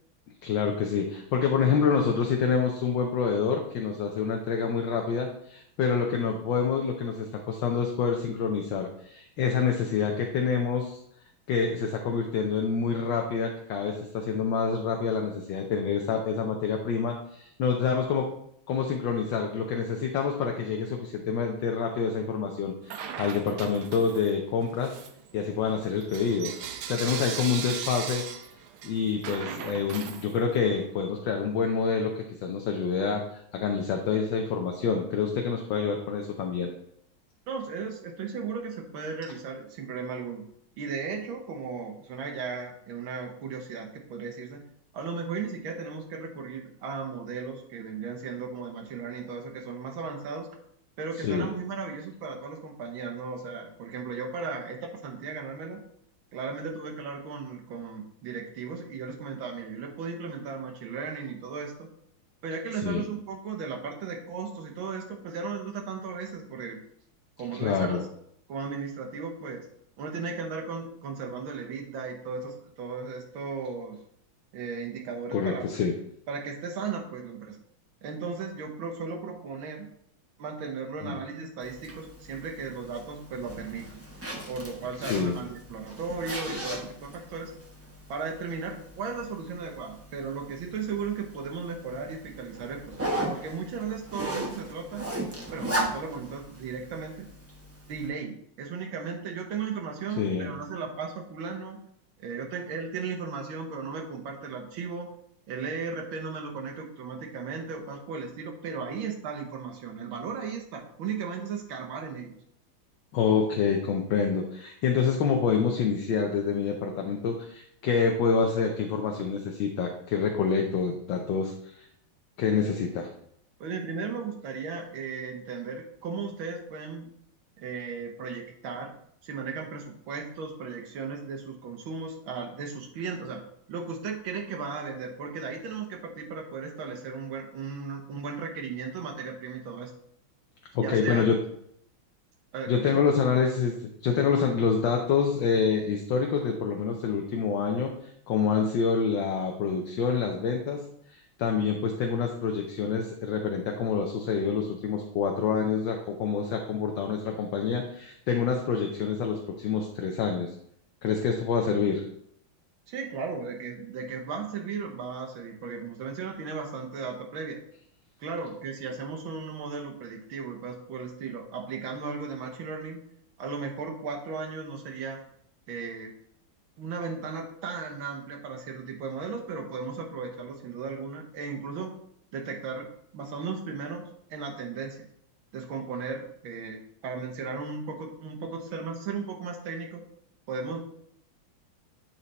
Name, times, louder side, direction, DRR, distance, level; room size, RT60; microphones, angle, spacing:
voice 1, 0.4-11.0 11.5-18.3 18.7-25.0 25.3-26.5 26.9-28.2 28.8-36.7 51.2-51.5 62.8-63.0 67.6-68.0 75.3-75.9 81.0-81.2 85.1-85.4 100.2-100.5 113.1-121.9 122.4-123.1 140.7-141.4 142.7-143.7 144.0-147.9 148.3-150.8 151.1-160.5 161.0-162.1, left 6 dB, 70° left, 2 dB, 1.4 m, -27 dB
Bell / Coin (dropping), 22.9-24.4 24.8-30.8, right 8 dB, 90° right, 1.6 m, -38 dB
voice 2, 37.5-40.5 40.8-44.6 44.9-50.5 51.0-55.8 56.3-61.9 62.4-66.8 67.4-68.0 68.5-69.7 70.0-74.0 74.5-75.7 76.3-77.6 78.0-79.9 80.4-84.0 84.5-87.5 88.1-95.1 95.5-97.3 97.9-101.8 102.2-105.1 105.5-112.3 123.6-127.1 127.6-128.9 129.2-133.4 133.7-139.9 140.8-141.3 142.5-143.4 162.9-167.6 168.2-173.0 173.4-175.2 175.7-176.1 176.8-182.0 182.3-182.9 183.1-185.1 185.5-190.0 190.5-190.8, right 5 dB, 70° right, 2 dB, 1.8 m, -36 dB
Zipper (clothing), 81.6-98.1, right 1 dB, 20° right, 0.3 m, -37 dB
8.9 x 4.3 x 4.0 m, 0.71 s
omnidirectional pair, 2.3 m